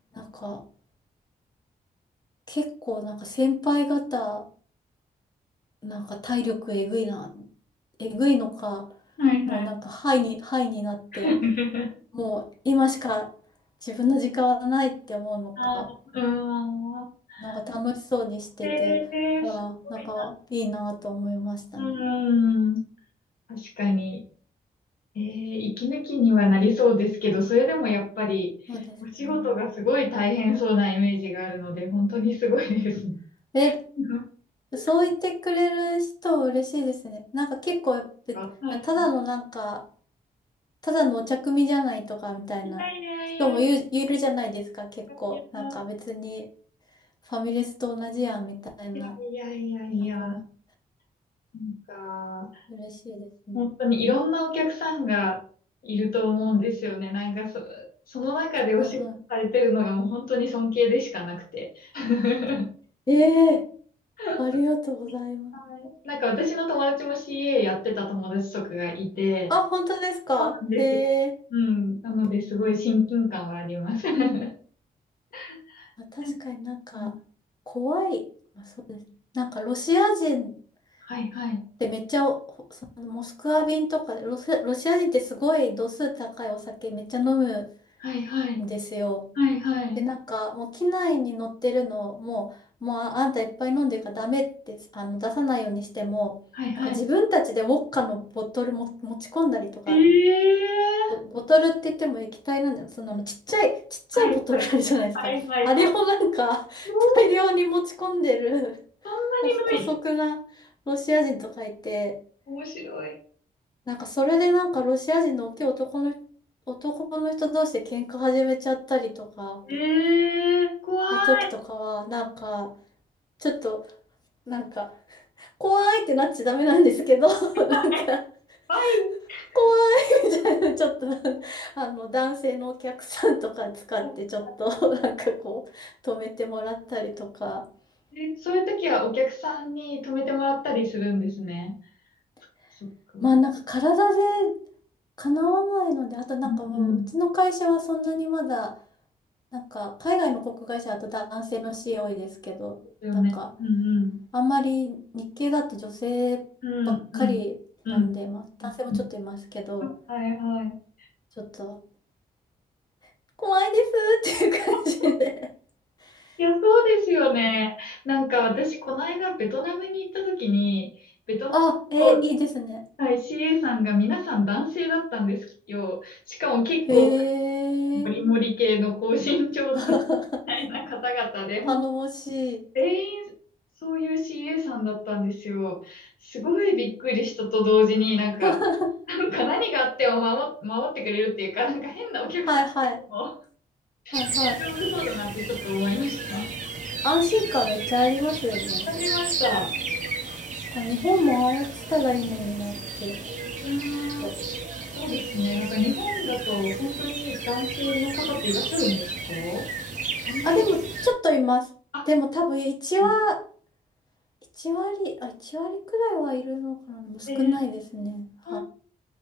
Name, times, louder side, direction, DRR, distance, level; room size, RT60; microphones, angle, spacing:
voice 1, 0.2-0.6 2.5-4.5 5.8-7.5 8.0-8.8 9.5-11.3 12.1-13.3 13.8-15.9 17.4-19.0 19.4-22.0 28.7-29.6 33.5-33.8 34.7-38.4 38.7-39.8 40.8-42.8 43.4-46.5 47.3-49.1 50.2-50.4 52.7-53.7 58.8-59.1 63.1-63.7 64.4-65.5 69.5-71.3 76.0-77.1 77.7-78.2 78.6-79.0 79.3-80.5 81.8-82.4 82.7-87.7 88.6-89.2 90.0-96.4 96.8-100.0 101.1-103.8 104.1-105.3 105.6-106.9 107.1-108.8 109.4-112.2 113.9-116.2 116.7-119.6 121.1-122.7 123.4-123.8 124.5-128.2 128.8-129.0 129.5-137.6 143.2-144.5 145.2-148.7 149.5-152.8 153.1-153.5 154.3-156.4 156.9-157.5 157.9-159.9 161.4-161.8 163.4-165.3 166.0-166.3 171.5-172.8 176.9-178.1 179.7-180.2 181.7-182.6 188.4-188.9 192.5-193.0 194.1-194.6 197.0-198.9 200.7-203.2 204.2-204.3 210.5-211.7 212.1-213.4 214.6-218.6, left 2 dB, 25° left, 2 dB, 1.0 m, -25 dB
voice 2, 9.2-9.7 11.1-11.9 15.6-15.9 16.1-17.6 18.6-19.6 19.9-20.2 21.8-22.8 23.5-24.2 25.1-28.7 29.0-33.2 33.6-33.7 34.1-34.2 34.7-34.8 38.3-38.8 42.8-43.6 45.3-45.7 48.9-50.4 51.5-52.6 53.5-55.4 55.8-59.0 59.3-62.7 64.2-64.4 65.5-69.5 70.4-70.8 71.5-74.5 75.3-75.9 76.2-76.3 76.9-77.1 81.0-81.6 88.0-88.6 89.3-90.0 96.5-96.9 99.9-101.2 104.1-104.7 105.1-105.8 106.9-107.2 109.0-109.9 112.5-113.1 119.6-121.5 127.7-128.0 128.7-129.5 134.0-134.1 138.1-141.7 143.1-143.2 146.4-147.1 153.0-153.3 153.6-154.2 156.6-157.4 157.8-158.1 158.6-159.0 160.1-160.7 165.0-165.1 166.4-170.9 171.3-171.7 172.0-172.3 173.0-177.1 177.9-179.9 180.5-181.8 182.7-183.3 183.8-188.6 189.1-192.6 193.1-193.3 194.1-196.5 198.0-198.1 198.9-199.7 200.2-200.4 203.6-204.3 204.9-209.6 210.3-210.6 211.9-212.0 217.3-217.6 218.5-218.6, left 3 dB, 70° left, 2 dB, 1.4 m, -25 dB
sound 1, 194.1-211.1, right 4 dB, 55° right, 0.7 m, -32 dB
4.1 x 3.0 x 3.0 m, 0.43 s
cardioid pair, 85°, 16 cm